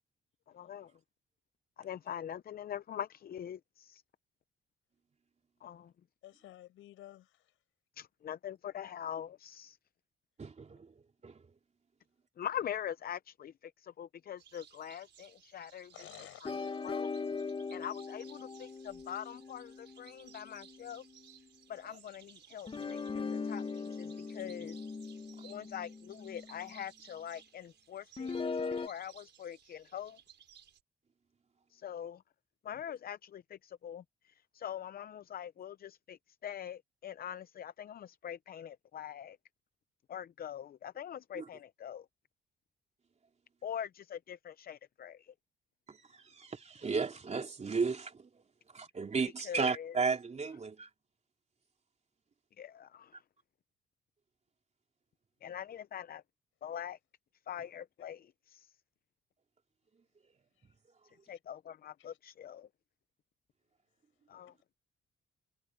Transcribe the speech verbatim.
I don't know. I didn't find nothing in there for my kids. Um, That's how it be though. Nothing for the house. My mirror is actually fixable because the glass didn't shatter, just the frame broke. And I was able to fix the bottom part of the frame by myself, but I'm going to need help fixing the top pieces because once I glue it, I have to like enforce it for twenty-four hours before it can hold. So my mirror is actually fixable. So my mom was like, we'll just fix that. And honestly, I think I'm going to spray paint it black or gold. I think I'm going to spray paint it gold. Or just a different shade of gray. Yeah, that's good. It beats because, trying to find a new one. Yeah. And I need to find out black fireplace to take over my bookshelf. Um,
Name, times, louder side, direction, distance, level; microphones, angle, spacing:
voice 1, 0.5-0.9 1.8-4.0 5.6-5.9 8.0-9.8 12.4-15.9 16.4-16.5 16.8-17.1 17.7-21.0 21.7-24.8 25.4-28.3 28.6-30.2 31.7-32.2 32.6-39.4 40.1-42.0 43.6-45.3 49.5-49.9 52.6-53.1 55.4-56.2 56.6-57.0 57.5-58.7 61.3-62.7 64.3-64.5, left 9 dB, 50° left, 0.6 m, -43 dB
voice 2, 6.2-7.4 15.9-16.4 60.6-60.7 62.0-62.1, left 13 dB, 85° left, 5.5 m, -52 dB
voice 3, 10.4-10.9 11.2-11.4 41.3-41.5 45.9-46.0 46.2-48.3 48.7-50.9, right 5 dB, 35° right, 2.9 m, -34 dB
sound 1, 14.4-30.8, right 10 dB, 60° right, 5.0 m, -60 dB
sound 2, 16.5-21.0 22.7-26.8 28.2-28.9, left 4 dB, 25° left, 1.0 m, -40 dB
cardioid pair, 90°, 20 cm